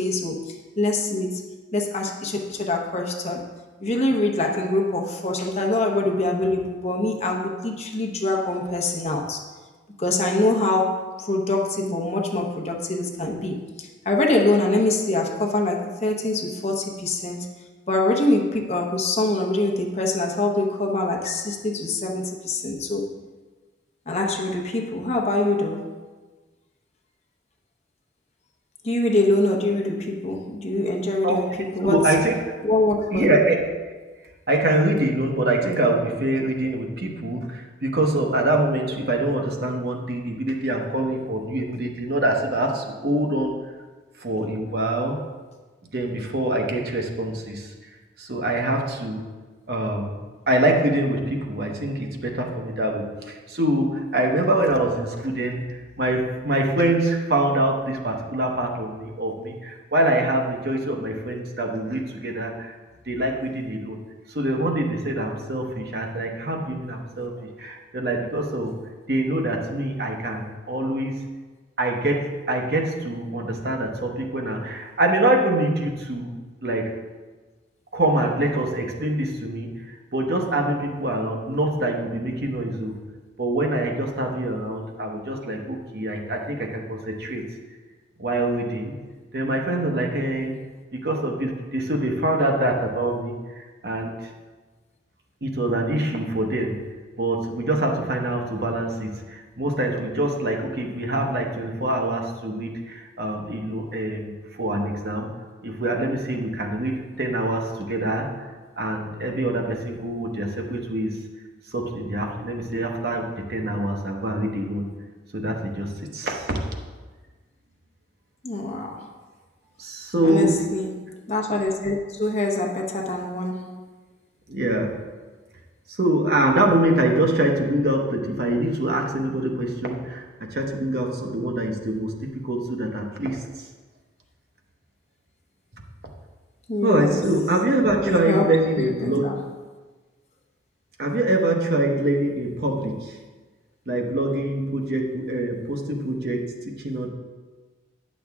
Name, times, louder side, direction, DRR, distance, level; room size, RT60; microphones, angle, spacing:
voice 1, 0.0-1.4 1.7-3.5 3.8-9.5 10.0-17.5 17.9-23.1 24.1-26.0 28.8-32.0 32.6-33.4 118.4-119.1 120.2-123.8 136.7-137.2 138.0-138.5 138.8-139.4, left 2 dB, 35° left, 1 dB, 0.8 m, -24 dB
voice 2, 31.8-32.6 33.1-33.7 34.5-43.5 44.2-45.3 45.9-47.7 48.2-49.3 49.7-50.2 50.5-62.7 63.1-64.0 64.3-68.8 69.1-71.2 71.8-77.0 77.9-83.0 83.4-87.4 88.2-88.9 89.3-90.6 90.9-94.3 95.4-96.9 97.2-105.3 105.6-108.3 108.8-111.2 111.7-114.9 115.3-116.6 119.8-120.6 124.5-125.0 126.0-133.4 136.8-139.3 141.0-143.2 143.9-147.1, right 1 dB, 60° right, 2 dB, 1.0 m, -24 dB
9.1 x 6.3 x 3.5 m, 1.3 s
head